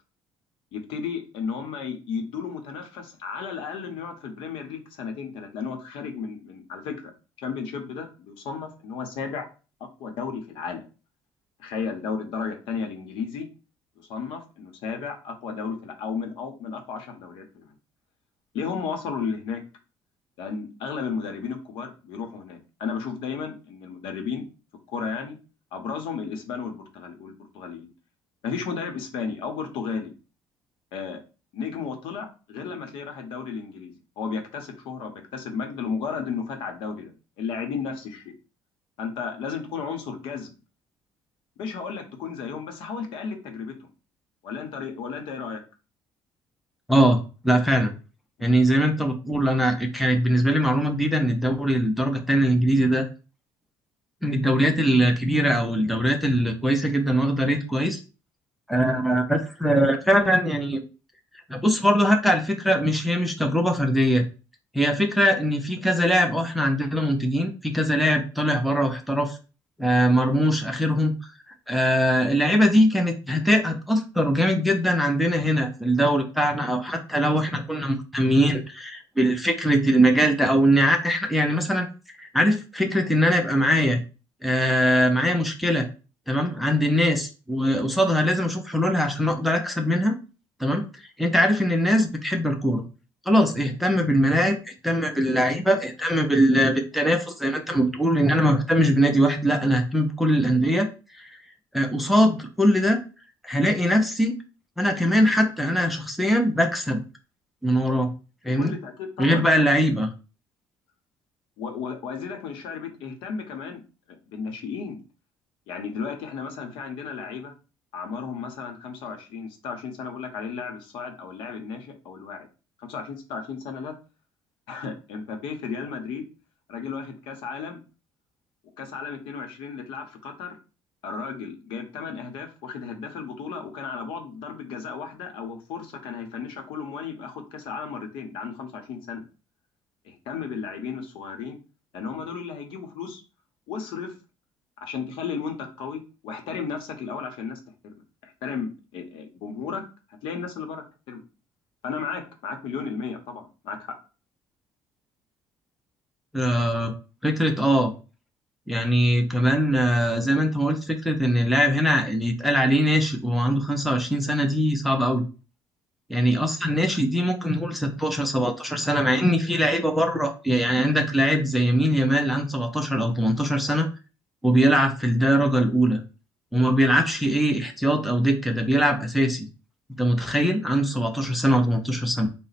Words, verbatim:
يبتدي ان هم يدوا له متنفس على الاقل انه يقعد في البريمير ليج سنتين ثلاثه، لان هو خارج من من على فكره الشامبيونشيب ده بيصنف ان هو سابع اقوى دوري في العالم. تخيل دوري الدرجه الثانيه الانجليزي يصنف انه سابع اقوى دوري في العالم، او من أو من اقوى عشر دوريات في العالم. ليه هم وصلوا لهناك؟ لان اغلب المدربين الكبار بيروحوا هناك. انا بشوف دايما ان المدربين في الكوره يعني ابرزهم الاسبان والبرتغالي والبرتغاليين. مفيش مدرب اسباني او برتغالي آه نجم وطلع غير لما تلاقيه راح الدوري الانجليزي. هو بيكتسب شهره وبيكتسب مجد لمجرد انه فات على الدوري ده. اللاعبين نفس الشيء. انت لازم تكون عنصر جذب. مش هقول لك تكون زيهم، بس حاول تقلد تجربتهم. ولا انت ري... ولا انت ايه رايك؟ اه لا فعلا، يعني زي ما انت بتقول، انا كانت بالنسبه لي معلومه جديده ان الدوري الدرجه الثانيه الانجليزي ده من الدوريات الكبيره او الدوريات الكويسه جدا، واخده ريت كويس. آه بس آه فعلا يعني بص برضه هرجع الفكره، مش هي مش تجربه فرديه، هي فكره ان في كذا لاعب. اه احنا عندنا منتجين، في كذا لاعب طالع بره واحترف، آه مرموش اخرهم. آه اللعيبه دي كانت هتاثر جامد جدا عندنا هنا في الدوري بتاعنا، او حتى لو احنا كنا مهتمين بالفكره المجال ده، او ان احنا يعني مثلا عارف فكره ان انا يبقى معايا آه معايا مشكله تمام عند الناس، وقصادها لازم اشوف حلولها عشان اقدر اكسب منها. تمام، انت عارف ان الناس بتحب الكوره، خلاص اهتم بالملاعب، اهتم باللعيبه، اهتم بالتنافس زي ما انت ما بتقول، ان انا ما بهتمش بنادي واحد، لا انا اهتم بكل الانديه. قصاد كل ده هلاقي نفسي انا كمان، حتى انا شخصيا بكسب من وراه، فاهمني؟ غير بقى اللعيبه. وازيدك من الشعر بيت، اهتم كمان بالناشئين. يعني دلوقتي احنا مثلا في عندنا لعيبه اعمارهم مثلا خمسة وعشرين ستة وعشرين سنه، بقول لك عليه اللاعب الصاعد او اللاعب الناشئ او الواعد. خمسة وعشرين ستة وعشرين سنه ده امبابي في ريال مدريد، راجل واخد كاس عالم، وكاس عالم اتنين وعشرين اللي اتلعب في قطر، الراجل جايب ثمانية اهداف، واخد هداف البطوله، وكان على بعد ضربه جزاء واحده او فرصه كان هيفنشها كولو مواني يبقى اخد كاس العالم مرتين. ده عنده خمسة وعشرين سنه. اهتم باللاعبين الصغيرين، لان هم دول اللي هيجيبوا فلوس. واصرف عشان تخلي المنتج قوي، واحترم نفسك الاول عشان الناس تحترمك. احترم جمهورك، هتلاقي الناس اللي بره تحترمك. فانا معاك معاك مليون المية، طبعا معاك حق. آه فكره اه يعني كمان آه زي ما انت ما قلت، فكره ان اللاعب هنا اللي يتقال عليه ناشئ وهو عنده خمسة وعشرين سنه دي صعبه قوي. يعني اصلا ناشئ دي ممكن نقول ستاشر سبعتاشر سنه، مع ان في لعيبه بره، يعني عندك لاعب زي يمين يامال عنده سبعتاشر او تمنتاشر سنه وبيلعب في الدرجه الاولى، وما بيلعبش ايه احتياط او دكه، ده بيلعب اساسي. انت متخيل عنده سبعتاشر سنه او تمنتاشر سنه؟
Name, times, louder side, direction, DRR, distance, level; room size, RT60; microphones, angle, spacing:
voice 1, 0.7-7.1 7.4-9.5 10.0-10.8 11.6-13.5 14.0-17.7 18.5-19.6 20.4-24.5 24.9-25.4 25.7-27.9 28.4-30.1 30.9-31.2 31.5-37.1 37.4-38.3 39.0-40.5 41.6-43.9 44.4-45.6 108.6-109.7 111.6-113.8 114.3-115.0 115.7-117.5 117.9-122.5 122.8-123.9 124.7-126.3 126.7-127.8 128.8-130.6 131.0-139.2 140.0-141.6 141.9-143.2 143.7-144.1 144.8-147.9 148.2-149.8 150.2-151.2 151.8-154.0, left 6 dB, 75° left, 5 dB, 0.8 m, -34 dB
voice 2, 46.9-47.9 48.4-53.1 54.2-58.0 58.7-60.8 61.5-64.2 64.7-69.4 69.8-71.1 71.7-81.9 82.2-84.0 84.4-85.9 86.3-90.2 90.6-90.8 91.2-92.8 93.3-100.9 101.1-101.4 101.7-103.0 103.4-104.4 104.8-107.0 107.6-108.1 108.4-108.7 109.2-110.1 156.3-156.9 157.2-157.9 158.7-165.2 166.1-173.9 174.4-176.0 176.5-179.5 180.0-182.3, equal, ahead, 3 dB, 0.4 m, -22 dB
4.0 x 2.1 x 4.0 m, 0.33 s
cardioid pair, 160°, 9 cm